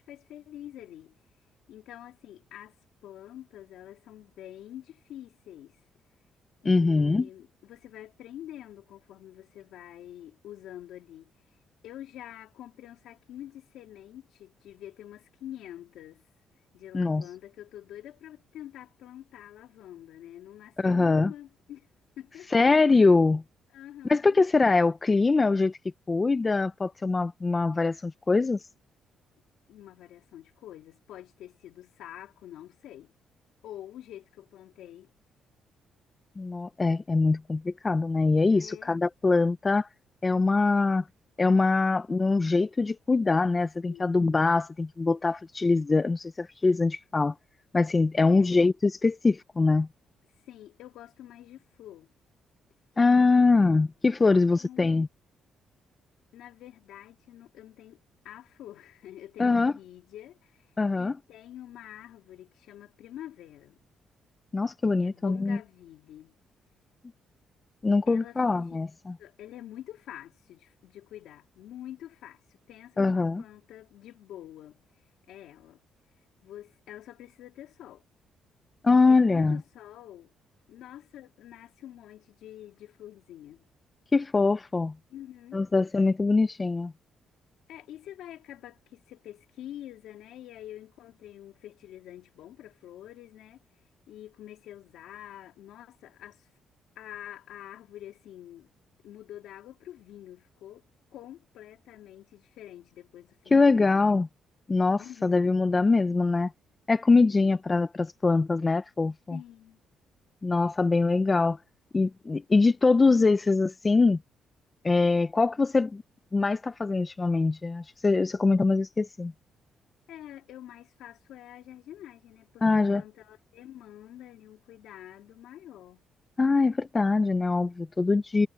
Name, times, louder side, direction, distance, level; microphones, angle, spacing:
voice 1, 0.1-1.2 1.7-2.7 3.0-5.8 6.6-11.3 11.8-16.3 16.7-21.9 22.2-22.5 23.7-24.4 29.7-33.1 33.6-35.1 38.5-38.9 43.9-44.2 48.2-48.5 50.5-52.1 53.3-53.4 54.2-55.1 56.3-58.0 58.2-60.7 61.0-63.8 65.0-66.4 68.1-68.4 69.2-74.9 75.3-75.8 76.4-78.0 79.1-80.3 80.7-83.7 85.1-85.6 87.7-93.6 94.1-96.5 97.0-98.7 99.0-100.8 101.1-104.1 105.0-105.5 107.3-107.6 109.3-109.8 120.1-126.1, left 12 dB, 85° left, 3.6 m, -46 dB
voice 2, 6.6-7.3 16.9-17.2 20.8-21.3 22.5-23.4 24.1-25.8 26.1-28.6 36.4-39.9 40.2-41.0 41.4-47.3 47.7-49.9 53.0-55.1 59.4-59.7 60.8-61.2 64.5-65.6 67.8-69.2 73.0-73.4 78.8-79.6 84.1-84.9 85.5-86.9 103.5-104.3 104.7-106.5 106.9-109.4 110.4-111.6 111.9-114.2 114.8-116.0 116.3-119.3 122.6-123.0 126.4-128.5, left 3 dB, 25° left, 0.8 m, -23 dB
cardioid pair, 90°, 0 cm